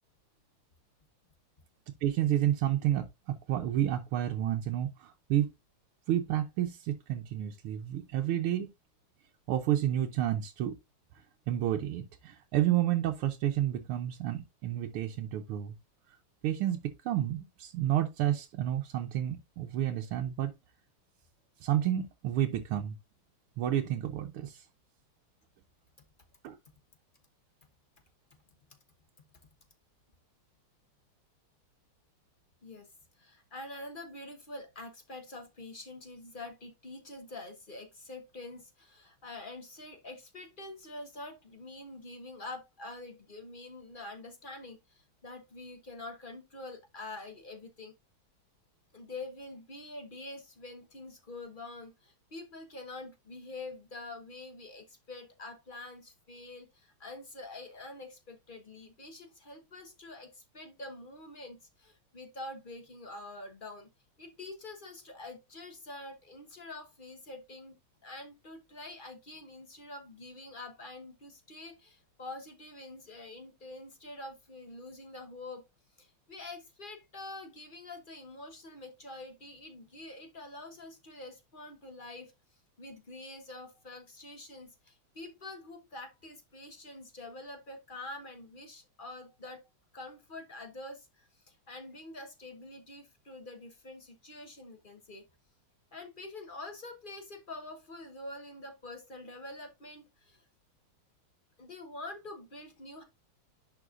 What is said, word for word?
The patience isn't something ac- acqui- we acquire once, you know. We we practice it continuously. We, every day offers a new chance to embody it. Every moment of frustration becomes an invitation to grow. Patience becomes not just, you know, something we understand, but something we become. What do you think about this? Yes. And another beautiful aspect of patience is that it teaches us acceptance. Uh, and say acceptance does not mean giving up, uh, it gi- mean understanding that we cannot control uh, everything. There will be days when things go wrong. People cannot behave the way we expect. Our plans fail uns- unexpectedly. Patience help us to expect the moments without breaking uh, down. It teaches us to adjust that instead of resetting, and to try again instead of giving up, and to stay positive in, in, instead of uh, losing the hope. We expect uh, giving us the emotional maturity. It gi- it allows us to respond to life with grace of frustrations. People who practice patience develop a calm and wish uh, that comfort others and bring the stability to the different situation, we can say. And patience also plays a powerful role in the personal development. They want to build new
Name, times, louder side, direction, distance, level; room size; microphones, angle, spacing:
voice 1, 2.0-5.5 6.1-8.7 9.5-10.8 11.5-15.8 16.1-16.2 16.4-20.5 21.6-23.0 23.6-24.6 26.4-26.6, right 12 dB, 85° right, 1.6 m, -30 dB
voice 2, 33.2-47.9 48.9-63.9 64.2-67.7 68.0-75.6 76.0-82.3 82.8-89.6 89.9-95.3 95.9-100.4 101.6-103.0, left 2 dB, 35° left, 0.9 m, -46 dB
11.0 x 4.4 x 2.5 m
omnidirectional pair, 2.4 m